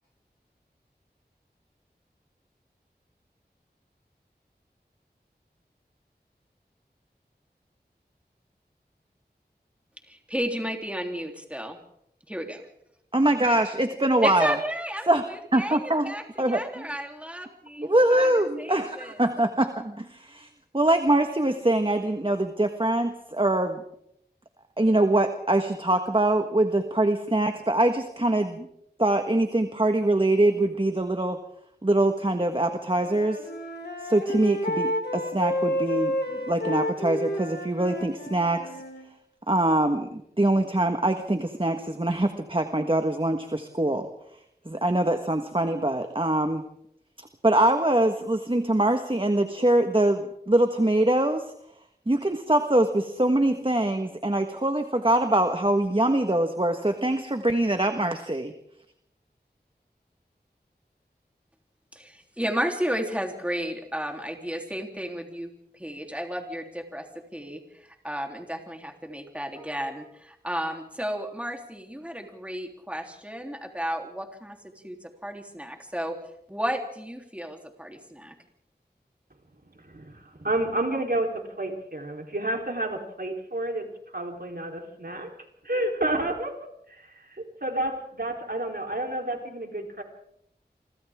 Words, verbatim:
Paige, you might be on mute still. Here we go. Oh my gosh, it's been a while. It's okay. So, we're hanging back together. I love these conversations. Well, like Marcy was saying, I didn't know the difference or, you know, what I should talk about with the party snacks, but I just kind of thought anything party related would be the little, little kind of appetizers. So to me, it could be, a snack would be like an appetizer, because if you really think snacks, um, the only time I think of snacks is when I have to pack my daughter's lunch for school. I know that sounds funny, but um, but I was listening to Marcy, and the cherry, the little tomatoes, you can stuff those with so many things, and I totally forgot about how yummy those were. So thanks for bringing that up, Marcy. Yeah, Marcy always has great um, ideas. Same thing with you, Paige. I love your dip recipe, um, and definitely have to make that again. Um, so Marcy, you had a great question about what constitutes a party snack. So what do you feel is a party snack? Um, I'm going to go with the plate theorem. If you have to have a plate for it, it's probably not a snack. So that's, that's, I don't know. I don't know if that's even a good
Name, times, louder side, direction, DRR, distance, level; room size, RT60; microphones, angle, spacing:
voice 1, 10.1-11.8 12.3-12.7 14.2-16.2 16.5-18.3 18.6-19.2 61.9-67.1 67.3-76.2 76.5-78.4, equal, 5° right, 2 dB, 3.5 m, -33 dB
voice 2, 13.1-14.5 15.1-15.2 15.5-16.8 17.8-20.5 20.7-23.8 24.8-28.7 29.0-31.4 31.8-33.5 34.0-38.7 39.5-44.1 44.6-46.6 47.2-51.5 52.1-58.5, right 1 dB, 30° right, 6 dB, 1.6 m, -23 dB
Wind instrument woodwind instrument, 32.6-39.1, equal, 75° left, 3.2 m, -31 dB
voice 3, 79.7-81.3 81.6-83.9 84.1-85.3 85.6-86.5 86.9-90.0, right 1 dB, 60° right, 2 dB, 3.9 m, -30 dB
29.0 x 25.0 x 3.7 m, 0.75 s
wide cardioid pair, 50°, 17 cm